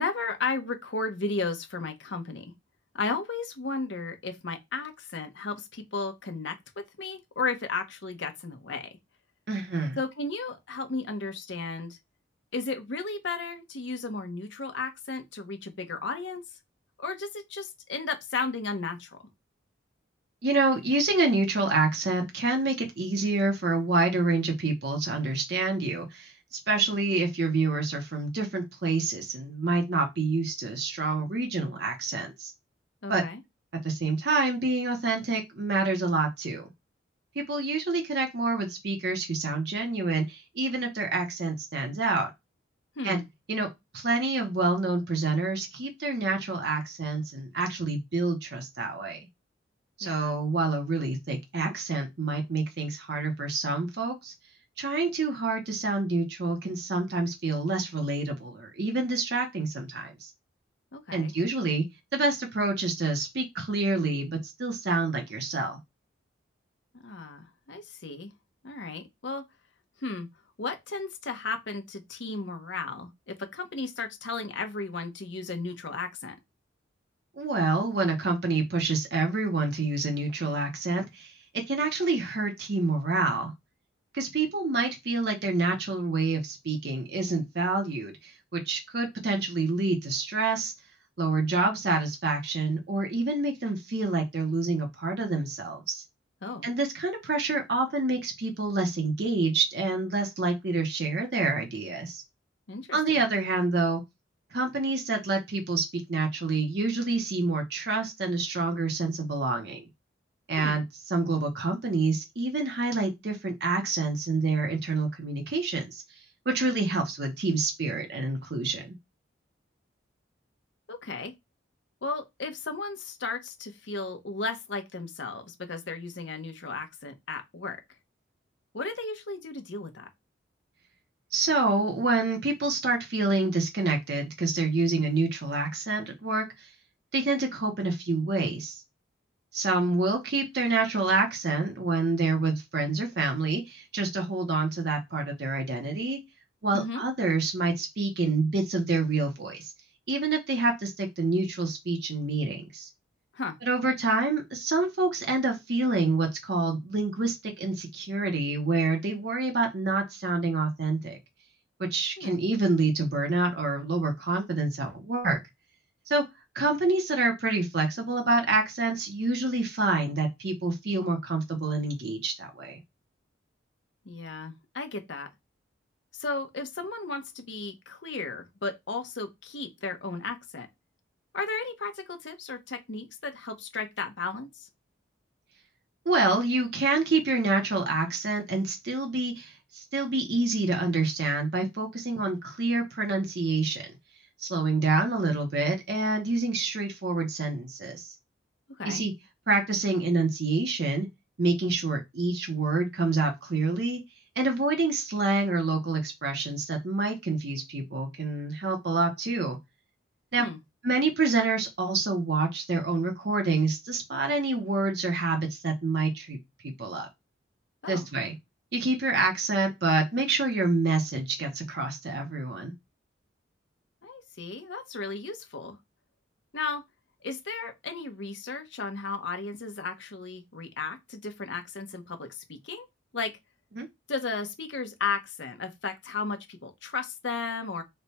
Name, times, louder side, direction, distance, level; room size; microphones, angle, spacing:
voice 1, 0.0-2.4 2.9-6.5 7.0-8.9 10.0-12.0 12.5-16.4 17.0-19.2 33.0-33.4 43.0-43.3 50.0-50.4 60.9-61.4 67.0-68.3 68.6-69.4 70.0-70.3 70.6-76.3 96.4-96.7 102.7-103.2 110.6-110.8 120.9-121.3 122.0-127.8 128.7-130.1 146.7-147.0 153.3-153.6 162.2-162.4 174.0-175.3 176.1-180.7 181.3-184.7 198.8-199.0 210.4-210.6 217.8-218.1 224.0-225.8 226.5-226.8 227.2-232.9 233.1-233.3 234.1-237.8, left 4 dB, 70° left, 0.8 m, -34 dB
voice 2, 9.5-10.0 20.4-32.5 33.1-33.2 33.8-36.7 37.4-42.3 43.0-43.2 43.5-43.7 43.9-49.2 50.0-54.3 54.8-60.3 61.1-61.8 62.1-65.8 77.4-81.3 81.7-83.5 84.1-90.7 91.2-96.0 96.6-102.2 102.9-104.0 104.5-109.8 110.5-116.0 116.5-118.9 131.3-136.7 137.1-138.8 139.5-146.2 146.6-149.7 150.1-152.9 153.6-161.2 161.8-165.4 166.1-166.2 166.5-172.8 186.1-193.8 194.4-198.1 198.8-199.1 199.5-201.1 201.4-204.0 204.4-209.6 210.3-210.5 210.8-216.4 216.6-217.1 217.9-218.3 218.7-222.7 233.8-233.9, right 3 dB, 55° right, 0.7 m, -27 dB
3.2 x 2.2 x 4.1 m
head